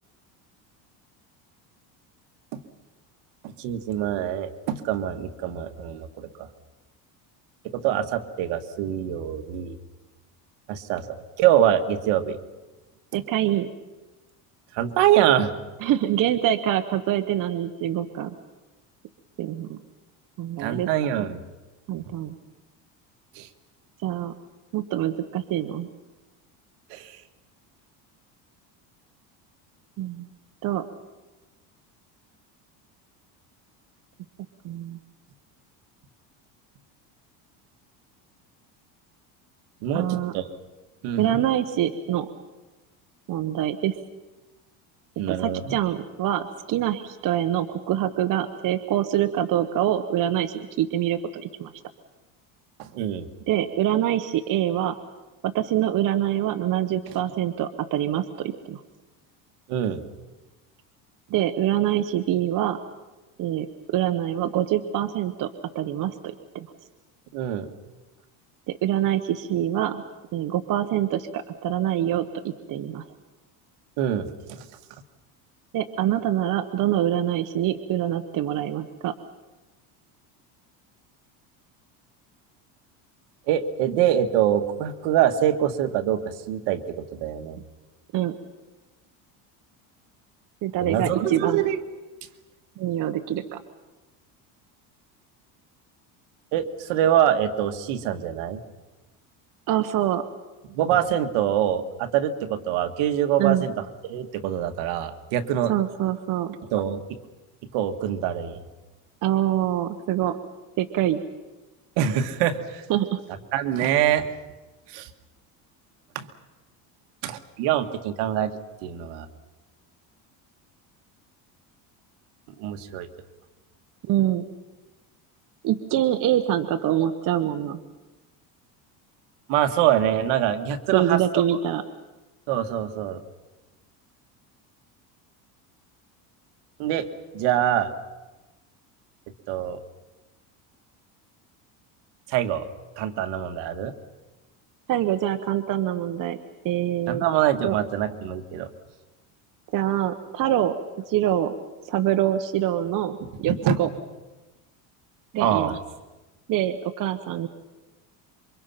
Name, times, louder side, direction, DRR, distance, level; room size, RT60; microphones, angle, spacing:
voice 1, 3.4-6.5 7.7-9.8 10.7-11.1 11.4-12.4 14.7-15.5 20.6-21.4 23.4-23.5 26.9-27.2 39.8-40.5 41.0-41.4 45.2-45.6 52.8-53.3 59.7-60.0 67.3-67.7 74.0-74.7 83.5-87.6 90.8-91.8 96.5-98.6 100.7-103.7 104.0-105.7 106.7-107.2 107.7-108.6 112.0-112.8 113.5-114.3 114.9-115.1 116.2-116.3 117.2-118.5 118.8-119.3 122.6-123.1 129.5-131.4 132.5-133.2 136.8-137.1 137.3-137.9 139.5-139.8 142.3-142.7 143.0-143.9 147.1-148.7 153.5-153.8 155.4-155.7, right 10 dB, 75° right, 7 dB, 2.0 m, -24 dB
voice 2, 13.1-13.7 15.8-18.3 19.4-19.8 20.4-20.9 21.9-22.4 24.0-24.3 24.7-25.9 30.0-30.3 30.6-30.9 34.6-35.0 39.9-40.3 41.2-42.3 43.3-43.9 45.3-51.7 53.5-54.9 55.4-58.8 61.3-62.8 63.4-65.5 65.7-66.7 68.7-70.0 70.3-73.0 75.7-79.1 88.1-88.3 90.6-91.6 92.8-93.6 99.7-100.2 103.4-103.7 105.7-106.6 109.2-110.4 110.8-111.2 112.9-113.2 124.1-124.4 125.6-127.8 130.9-131.8 144.9-146.4 146.6-147.2 147.6-147.7 149.7-151.5 151.9-153.9 155.3-155.8 156.5-157.5, right 12 dB, 50° right, 8 dB, 1.3 m, -25 dB
28.0 x 25.0 x 5.9 m, 1.1 s
cardioid pair, 130°, 42 cm